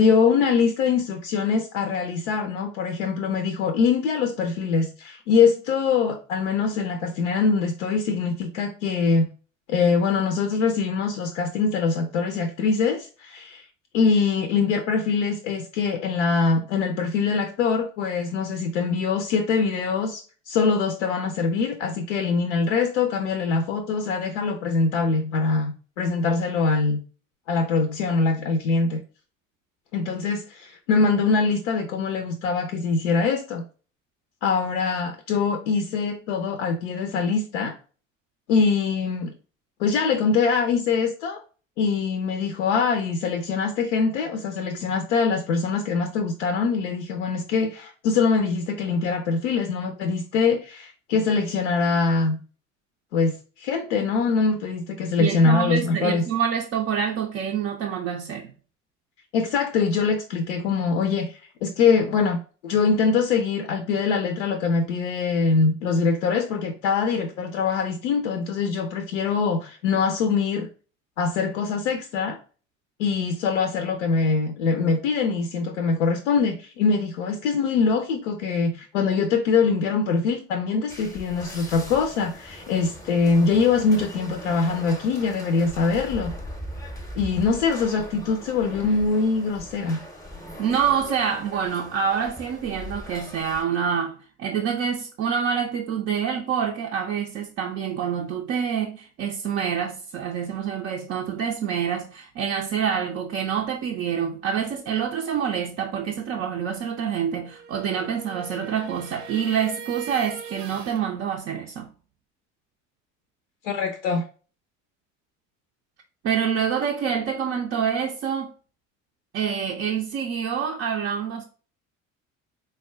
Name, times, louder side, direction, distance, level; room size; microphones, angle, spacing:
voice 1, 0.0-9.3 9.7-13.6 13.9-27.0 27.5-29.0 29.9-33.6 34.4-37.7 38.5-39.3 39.8-41.4 41.8-52.4 53.1-56.2 59.3-70.7 71.2-72.4 73.0-86.3 87.2-90.0 113.6-114.2, left 4 dB, 65° left, 0.5 m, -23 dB
voice 2, 55.2-58.5 90.6-111.9 116.2-118.5 119.3-121.4, right 7 dB, 35° right, 0.4 m, -26 dB
sound 1, 80.9-93.6, left 1 dB, 10° left, 0.7 m, -40 dB
sound 2, 107.4-111.0, right 7 dB, 70° right, 0.7 m, -41 dB
4.0 x 2.2 x 3.3 m
figure-of-eight pair, 60°, 39 cm